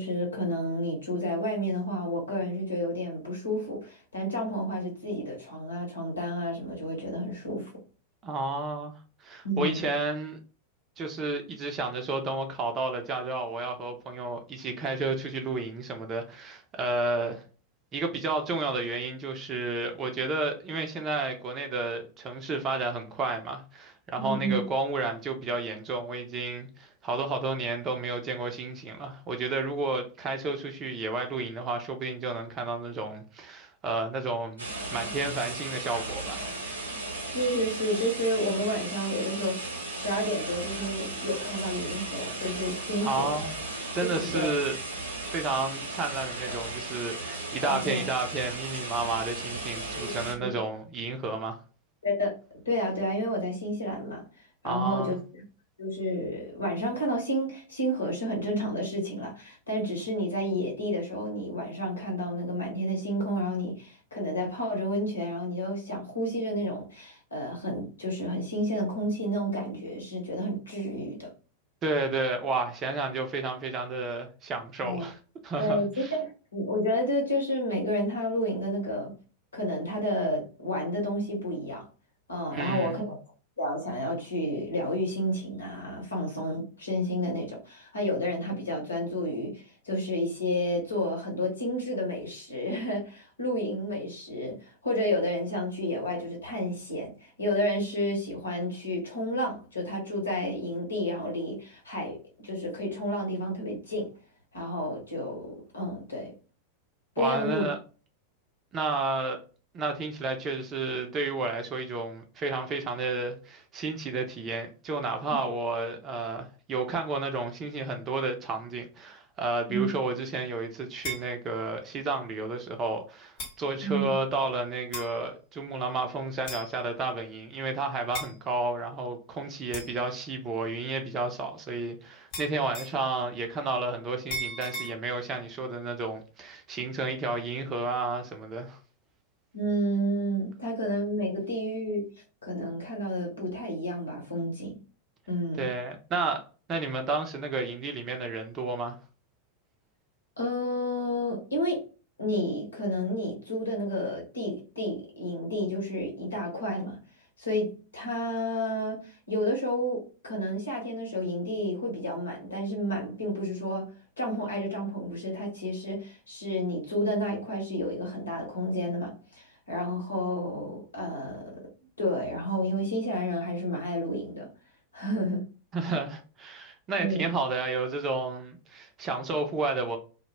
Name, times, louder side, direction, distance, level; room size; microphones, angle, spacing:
voice 1, 0.0-7.7 9.4-9.9 24.2-24.6 37.3-43.4 44.1-44.5 47.6-48.1 49.9-50.6 52.0-52.3 52.6-54.2 54.6-55.4 55.8-71.3 74.8-75.0 75.6-79.2 79.5-81.9 82.3-83.2 83.6-102.2 102.4-104.1 104.5-106.3 107.2-107.7 115.3-115.4 119.7-119.9 123.8-124.1 139.5-142.1 142.4-144.8 145.3-145.7 150.4-151.8 152.2-157.0 157.4-163.9 164.2-171.6 172.0-174.5 174.9-175.4 177.0-177.3, equal, 75° left, 0.9 m, -31 dB
voice 2, 8.2-8.9 9.2-10.4 11.0-17.4 17.9-34.7 34.9-36.5 43.0-43.5 43.9-44.8 45.3-51.6 54.6-55.2 71.8-75.2 75.4-76.1 82.5-83.0 107.2-107.8 108.7-109.4 109.7-138.8 145.6-146.4 146.7-149.0 175.7-180.0, right 3 dB, 30° right, 0.5 m, -31 dB
sound 1, 34.6-50.3, right 2 dB, 80° right, 0.7 m, -36 dB
sound 2, 121.0-121.3 122.4-122.5 123.4-123.6 124.9-125.2 126.5-126.8 128.1-128.3 129.7-130.0 132.3-133.0 134.3-134.9, equal, 45° left, 0.8 m, -36 dB
2.0 x 2.0 x 3.2 m
figure-of-eight pair, 90°, 0 cm